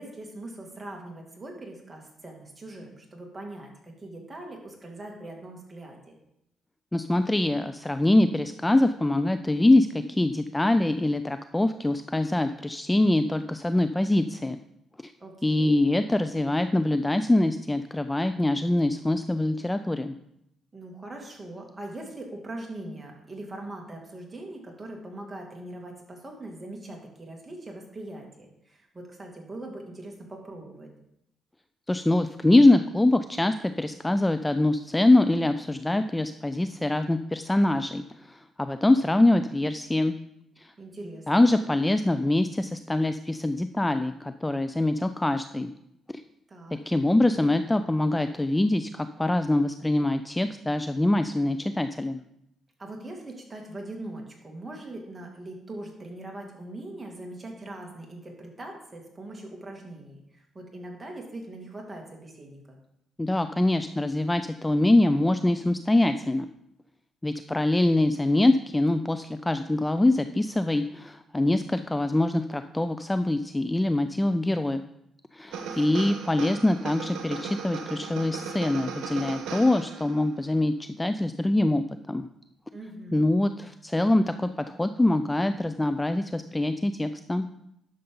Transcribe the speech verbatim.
Есть ли смысл сравнивать свой пересказ сцены с чужим, чтобы понять, какие детали ускользают при одном взгляде? Но смотри, э, сравнение пересказов помогает увидеть, какие детали или трактовки ускользают при чтении только с одной позиции. И Окей. это развивает наблюдательность и открывает неожиданные смыслы в литературе. Ну хорошо. А если упражнения или форматы обсуждений, которые помогают тренировать способность замечать такие различия восприятия? Вот, кстати, было бы интересно попробовать. Слушай, ну вот в книжных клубах часто пересказывают одну сцену или обсуждают ее с позиции разных персонажей, а потом сравнивают версии. Интересно. Также полезно вместе составлять список деталей, которые заметил каждый. Так. Таким образом, это помогает увидеть, как по-разному воспринимают текст даже внимательные читатели. А вот если читать в одиночку, можно ли, на- ли тоже тренировать умение замечать разные интерпретации с помощью упражнений? Вот иногда действительно не хватает собеседника. Да, конечно, развивать это умение можно и самостоятельно. Ведь параллельные заметки, ну, после каждой главы записывай а, несколько возможных трактовок событий или мотивов героев. И полезно также перечитывать ключевые сцены, выделяя то, что мог бы заметить читатель с другим опытом. Мгм. Ну вот, в целом такой подход помогает разнообразить восприятие текста.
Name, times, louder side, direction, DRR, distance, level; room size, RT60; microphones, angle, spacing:
voice 1, 0.0-6.1 15.2-15.8 20.7-30.9 40.8-41.5 46.5-46.8 52.8-62.8 75.5-76.1 82.7-83.3, right 1 dB, 25° right, 0 dB, 2.4 m, -41 dB
voice 2, 6.9-14.6 15.0-15.1 15.4-20.2 31.9-40.2 40.6-40.7 41.3-45.7 46.9-52.2 63.2-66.5 67.2-74.8 75.3-82.3 83.1-87.5, left 2 dB, 10° left, 10 dB, 0.4 m, -24 dB
sound 1, 75.5-80.3, right 6 dB, 85° right, 1.1 m, -37 dB
11.0 x 6.6 x 3.9 m, 0.79 s
cardioid pair, 90°, 0 cm